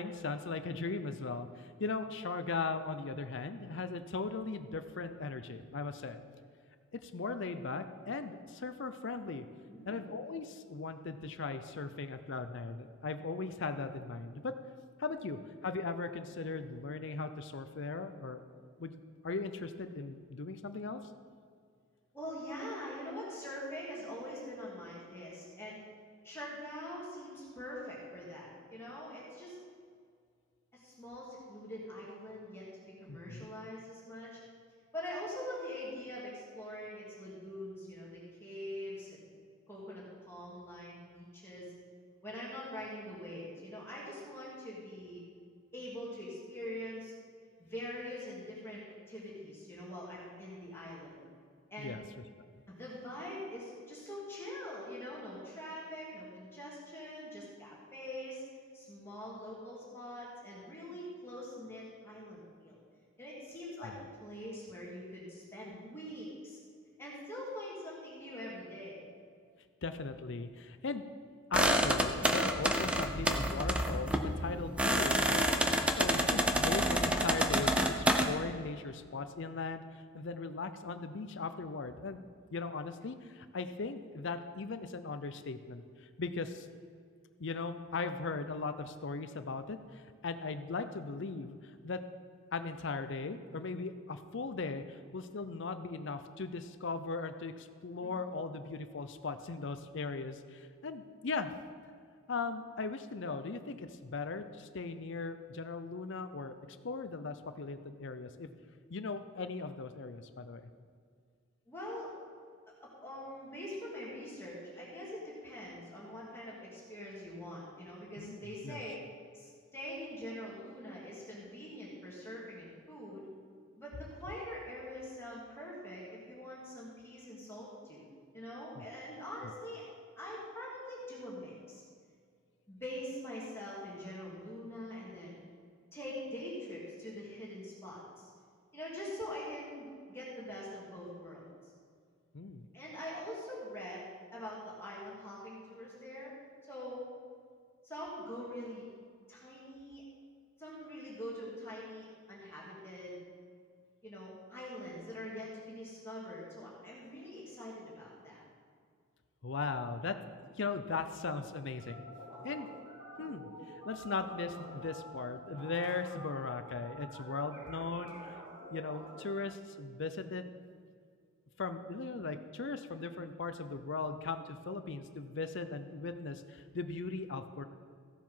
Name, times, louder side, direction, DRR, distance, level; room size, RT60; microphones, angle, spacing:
voice 1, 0.0-6.2 7.0-9.5 9.9-14.5 15.0-18.4 18.8-19.0 19.2-21.0 33.1-33.5 51.8-52.0 63.8-64.0 69.8-71.0 71.5-82.2 82.5-85.8 86.2-86.7 87.4-91.6 91.8-92.0 92.5-101.5 102.3-106.5 106.8-108.5 108.9-110.7 118.2-118.8 129.4-129.5 142.3-142.6 159.4-160.2 160.6-162.0 162.4-162.7 163.2-163.5 163.9-168.4 168.7-170.4 171.6-177.7, left 4 dB, 60° left, 10 dB, 0.6 m, -38 dB
voice 2, 9.7-10.1 15.1-15.2 22.1-25.8 26.2-29.6 30.7-34.4 34.9-39.2 39.7-41.7 42.2-45.2 45.7-47.1 47.6-51.2 51.7-52.0 52.7-58.4 58.7-62.8 63.2-66.6 67.0-69.0 98.0-98.1 111.7-112.1 112.8-119.0 119.3-123.3 123.8-128.1 128.3-129.8 130.2-131.8 132.7-135.4 135.9-138.3 138.7-141.7 142.7-146.3 146.7-147.1 147.8-148.9 149.3-150.0 150.6-153.2 154.0-158.4, left 1 dB, 10° left, -6 dB, 2.4 m, -44 dB
sound 1, 71.5-78.3, equal, 5° right, 0.7 m, -29 dB
sound 2, 161.8-169.4, equal, 25° right, 3.2 m, -48 dB
15.5 x 7.5 x 5.6 m, 2.1 s
head